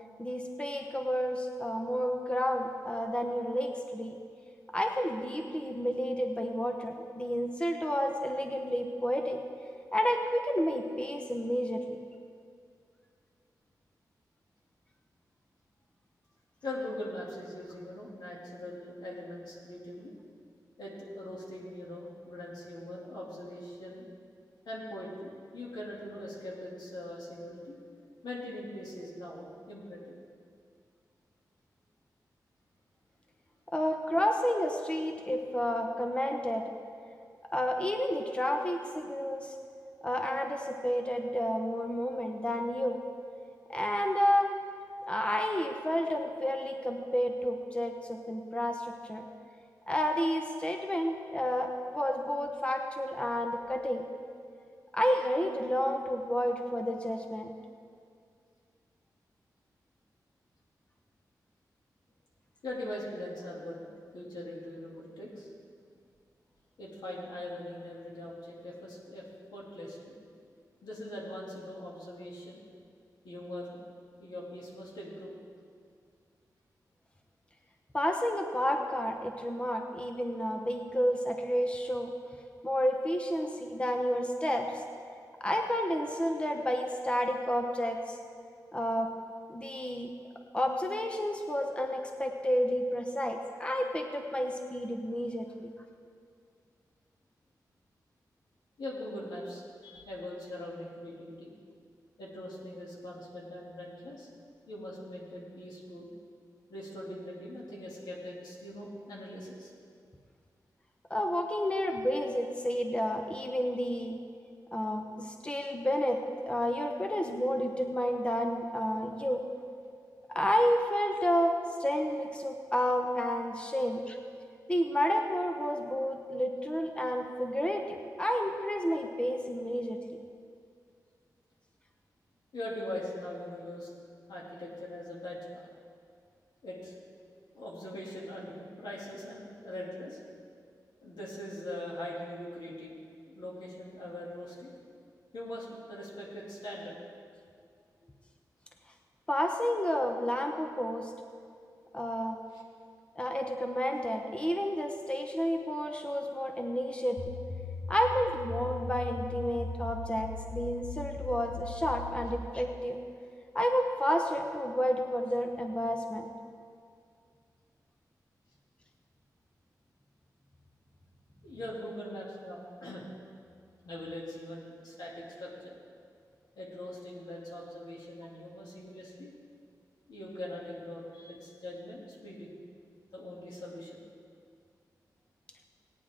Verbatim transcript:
The spray covers uh, more ground uh, than your lakes today. I felt deeply humiliated by water. The insult was elegantly poetic, and I quickened my pace immediately. Your Google Maps is using, you know, natural elements creatively. It roasting, you know, balance humor, observation, and poetry. You cannot, you know, escape its uh, singularity. Maintaining this is now imperative. Uh, crossing a street, if uh, commented, uh, even the traffic signals uh, anticipated uh, more movement than you, and uh, I felt unfairly compared to objects of infrastructure. Uh, the statement uh, was both factual and cutting. I hurried along to avoid further judgment. Your device presents are good future into your tricks. It find irony in everyday object effort- effortlessly. This is advanced, you know, observation, humor. Your piece must improve. Passing a parked car, it remarked, even uh, vehicles at rest show more efficiency than your steps. I felt insulted by static objects. Uh, the observations was unexpectedly precise. I picked up my speed immediately. Your Google Maps evolves surrounding creativity. That roasting is constant and relentless. You must maintain peace to restore dignity. Nothing escapes its, you know, analysis. Uh, walking near a bridge, it said, uh, even the uh, still beneath, uh, your foot is more determined than uh, you. I felt a strange mix of awe and shame. The metaphor was both literal and figurative. I increased my pace immediately. Your device now use architecture as a benchmark. Its observation and prices and relentless. This is uh, highly lucrative. Location aware roasting. You must respect its standard. Passing a lamp post, uh, uh, it commented, even the stationary pole shows more initiative. I felt warmed by intimate objects. The insult was sharp and effective. I walked faster to avoid further embarrassment. Your Google Maps now evaluates even static structure. It roasting blends observation and humor seamlessly. You cannot ignore its judgment, speed the only solution.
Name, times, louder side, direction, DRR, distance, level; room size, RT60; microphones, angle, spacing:
voice 1, 0.2-4.2 4.7-9.4 9.9-12.0 33.7-36.6 37.5-39.5 40.0-43.0 43.7-44.5 45.1-49.3 49.9-54.1 54.9-57.5 77.9-82.1 82.6-84.8 85.4-88.2 88.7-89.1 89.5-90.1 90.5-95.7 111.1-114.2 114.7-116.2 116.5-119.4 120.3-121.5 121.8-124.2 124.7-130.0 149.3-151.1 151.9-152.4 153.2-157.2 157.9-163.0 163.5-166.3, equal, 15° left, 3 dB, 0.9 m, -30 dB
voice 2, 16.6-20.1 20.8-24.0 24.6-27.8 28.2-30.1 62.6-63.9 64.1-65.5 66.8-70.1 70.8-72.6 73.2-73.8 74.2-75.4 98.8-101.5 102.2-104.3 104.7-106.1 106.7-109.7 132.5-133.9 134.3-135.6 136.6-137.2 137.5-140.2 141.0-142.9 143.3-144.7 145.3-146.9 152.5-152.6 171.4-173.0 173.8-175.8 176.6-179.3 180.1-182.5 183.1-184.0, left 1 dB, 85° left, -4 dB, 2.6 m, -42 dB
sound 1, 157.2-162.5, left 4 dB, 40° left, 1.7 m, -39 dB
17.5 x 9.8 x 3.7 m, 2.2 s
wide cardioid pair, 105°, 7 cm